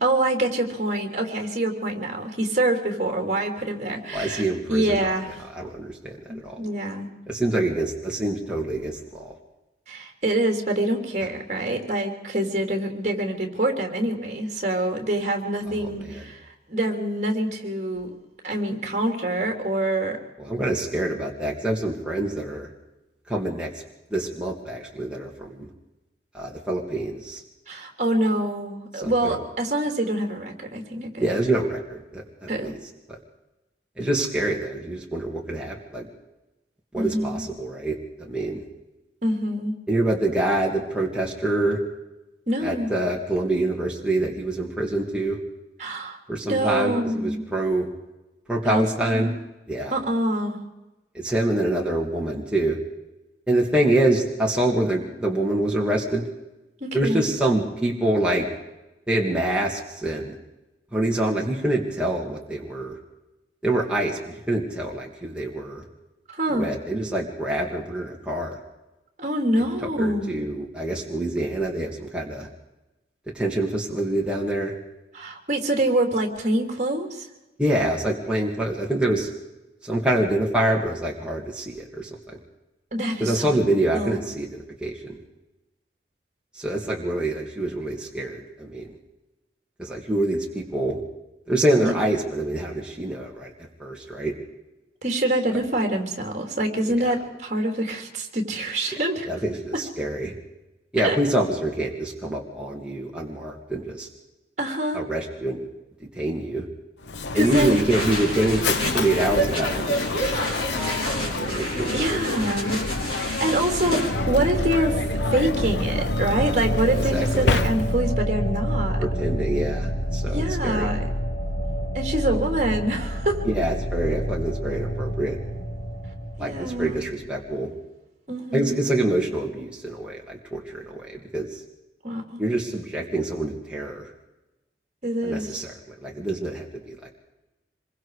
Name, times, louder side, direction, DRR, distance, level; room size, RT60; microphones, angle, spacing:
voice 1, 0.0-5.3 6.3-7.1 9.9-16.4 16.7-18.1 18.4-20.2 27.7-31.3 32.5-32.7 37.0-37.4 39.2-39.8 42.5-42.9 45.8-46.2 46.5-47.5 48.6-49.3 49.9-50.6 56.8-57.3 66.3-66.7 69.2-70.3 75.1-77.3 82.9-83.7 83.9-84.2 91.8-91.9 95.0-99.3 99.7-99.8 101.0-101.2 104.6-105.0 107.3-107.8 110.8-111.0 111.5-111.6 111.9-112.8 113.1-115.0 115.3-119.0 120.3-121.1 121.9-123.4 126.4-127.0 128.3-128.8 132.0-132.4 135.0-135.6, right 1 dB, 40° right, 3 dB, 3.2 m, -25 dB
voice 2, 4.1-5.0 5.5-6.2 6.4-6.6 7.3-9.3 15.8-16.2 20.4-22.7 23.3-23.7 24.1-25.7 26.3-27.4 29.0-29.4 31.2-32.7 34.0-36.1 36.9-38.6 39.9-41.8 42.6-45.4 46.3-47.9 48.5-49.3 49.7-49.9 51.1-52.8 53.5-56.3 56.9-58.5 59.1-60.3 60.9-62.9 63.6-65.8 66.5-68.6 70.0-72.5 73.3-74.7 77.6-79.3 79.8-82.1 83.2-85.2 86.5-88.9 89.8-91.0 91.5-93.5 93.8-94.4 99.2-100.3 100.9-104.1 104.9-105.7 106.2-106.7 107.3-110.4 111.4-112.2 117.1-117.3 119.0-120.9 123.5-125.4 126.4-127.8 128.5-131.1 131.3-131.6 132.4-134.1 135.2-135.7 136.0-137.1, right 1 dB, 5° right, -3 dB, 2.4 m, -26 dB
Mechanisms, 107.0-118.2, left 4 dB, 90° left, 0.8 m, -29 dB
Burkina children playing football, 107.5-114.1, right 1 dB, 30° left, 6.5 m, -29 dB
sound 1, 114.1-127.4, equal, 55° left, 4.8 m, -28 dB
26.0 x 22.5 x 5.0 m, 1.0 s
head